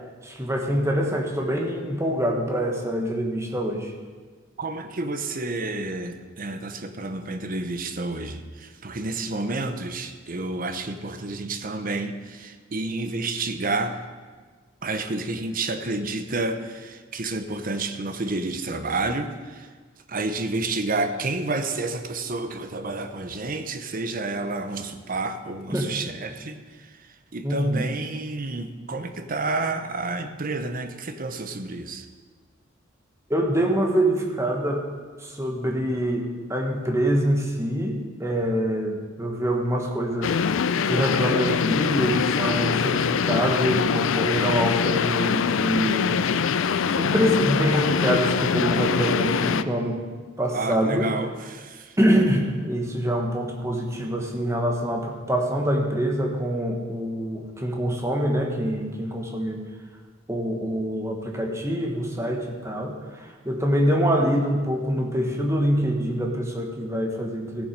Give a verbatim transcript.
Acho que vai ser interessante. Estou bem empolgado para essa entrevista hoje. Como é que você está se preparando para a entrevista hoje? Porque nesses momentos eu acho que é importante a gente também ir investigar as coisas que a gente acredita que são importantes para o nosso dia a dia de trabalho, a gente investigar quem vai ser essa pessoa que vai trabalhar com a gente, seja ela nosso par ou nosso chefe, e também como é que está a empresa, né? O que você pensou sobre isso? Eu dei uma verificada sobre a empresa em si, é, eu vi algumas coisas diretamente aqui, eles são certificados, eles concorreram ao prêmio de beneficiários que teve no ano passado. Ah, legal. Isso já é um ponto positivo assim, em relação à preocupação da empresa com o, quem consome, né? Quem, quem consome o, o aplicativo, o site e tal. Eu também dei uma lida um pouco no perfil do LinkedIn da pessoa que vai fazer entrevista.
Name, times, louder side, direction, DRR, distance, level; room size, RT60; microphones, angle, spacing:
voice 1, 0.2-3.9 25.7-25.9 27.4-27.8 33.3-34.9 35.2-40.3 40.9-46.2 46.9-50.1 50.4-51.1 52.0-59.7 60.3-67.7, equal, 15° right, 1 dB, 1.4 m, -25 dB
voice 2, 4.6-14.0 14.8-19.7 20.1-32.1 50.5-52.0, right 2 dB, 45° right, 8 dB, 0.8 m, -30 dB
shortwave layered, 40.2-49.6, left 6 dB, 75° left, 0.4 m, -23 dB
15.0 x 7.3 x 5.2 m, 1.4 s
head